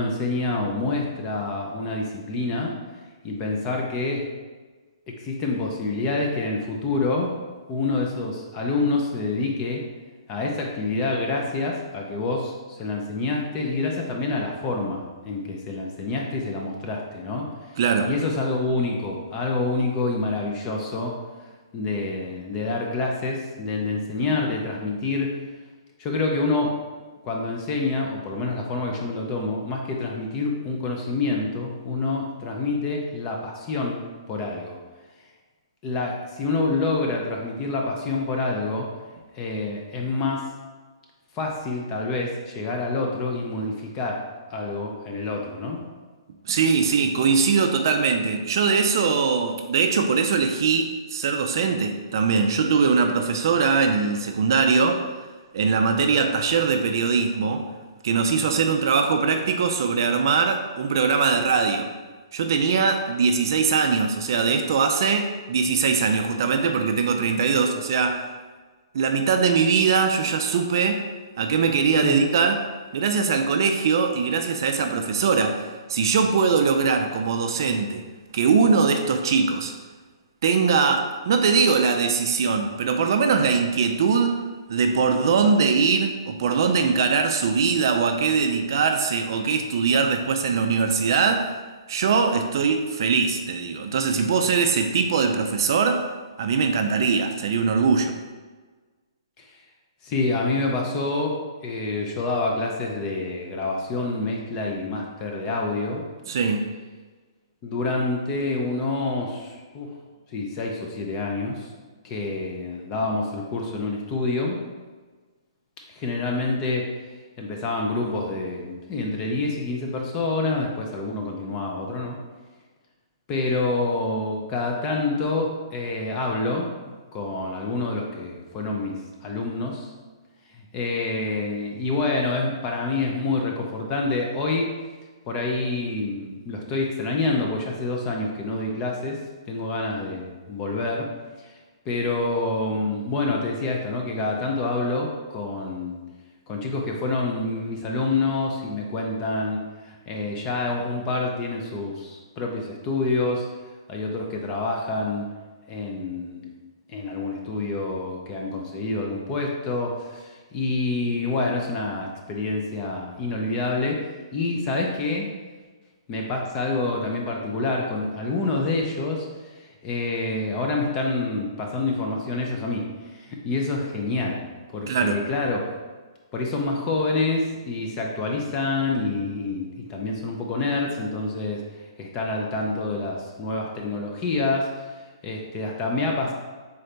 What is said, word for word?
enseña o muestra una disciplina y pensar que existen posibilidades que en el futuro uno de esos alumnos se dedique a esa actividad gracias a que vos se la enseñaste y gracias también a la forma en que se la enseñaste y se la mostraste, ¿no? Claro. Y eso es algo único, algo único y maravilloso de, de dar clases, de, de enseñar, de transmitir. Yo creo que uno cuando enseña, o por lo menos la forma que yo me lo tomo, más que transmitir un conocimiento, uno transmite la pasión por algo. La, si uno logra transmitir la pasión por algo, eh, es más fácil tal vez llegar al otro y modificar algo en el otro, ¿no? Sí, sí, coincido totalmente. Yo de eso, de hecho por eso elegí ser docente también. Yo tuve una profesora en el secundario, en la materia taller de periodismo, que nos hizo hacer un trabajo práctico sobre armar un programa de radio. Yo tenía dieciséis años, o sea, de esto hace dieciséis años justamente porque tengo treinta y dos, o sea, la mitad de mi vida yo ya supe a qué me quería dedicar gracias al colegio y gracias a esa profesora. Si yo puedo lograr como docente que uno de estos chicos tenga, no te digo la decisión, pero por lo menos la inquietud de por dónde ir o por dónde encarar su vida o a qué dedicarse o qué estudiar después en la universidad, yo estoy feliz, te digo. Entonces, si puedo ser ese tipo de profesor, a mí me encantaría, sería un orgullo. Sí, a mí me pasó, eh, yo daba clases de grabación, mezcla y máster de audio. Sí. Durante unos uh, sí, seis o siete años que dábamos el curso en un estudio. Generalmente empezaban grupos de sí, entre diez y quince personas, después alguno continuaba, otro no. Pero cada tanto eh, hablo con algunos de los que fueron mis alumnos. Eh, y bueno, es, para mí es muy reconfortante. Hoy por ahí lo estoy extrañando porque ya hace dos años que no doy clases, tengo ganas de volver, pero bueno, te decía esto, ¿no? Que cada tanto hablo con, con chicos que fueron mis alumnos y me cuentan, eh, ya un par tienen sus propios estudios, hay otros que trabajan en, en algún estudio que han conseguido algún puesto. Y bueno, es una experiencia inolvidable. Y ¿sabes qué? Me pasa algo también particular con algunos de ellos. Eh, ahora me están pasando información ellos a mí. Y eso es genial. Porque claro, claro por ahí son más jóvenes y se actualizan y, y también son un poco nerds. Entonces están al tanto de las nuevas tecnologías. Este, hasta me ha pasado.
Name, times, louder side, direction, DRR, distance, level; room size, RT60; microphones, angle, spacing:
voice 1, 0.0-2.7 3.2-4.3 5.2-7.3 7.7-9.8 10.3-17.5 18.1-21.1 21.7-25.3 26.0-26.8 27.2-34.0 34.3-34.8 35.8-38.9 39.3-40.4 41.3-44.2 44.5-45.8 72.0-72.2 99.4-99.5 100.0-106.0 107.6-109.9 110.3-111.7 112.0-114.6 115.9-116.9 117.4-122.2 123.3-129.9 130.5-134.7 135.3-139.2 139.5-141.1 141.9-146.0 146.5-153.5 153.9-155.3 155.7-156.5 156.9-164.0 164.3-165.3 166.1-169.3 169.6-174.4 174.7-175.8 176.3-181.6 182.0-184.7 185.2-186.3, left 3 dB, 20° left, 0 dB, 0.4 m, -27 dB
voice 2, 17.8-18.1 46.5-55.1 55.5-57.7 58.0-61.9 62.3-68.3 68.9-71.1 71.4-78.0 78.3-79.7 80.4-84.4 84.7-91.6 91.9-96.1 96.4-98.1 106.3-106.7 174.9-175.2, right 5 dB, 45° right, 5 dB, 0.3 m, -21 dB
3.8 x 2.7 x 3.3 m, 1.4 s
hypercardioid pair, 170°, 3 cm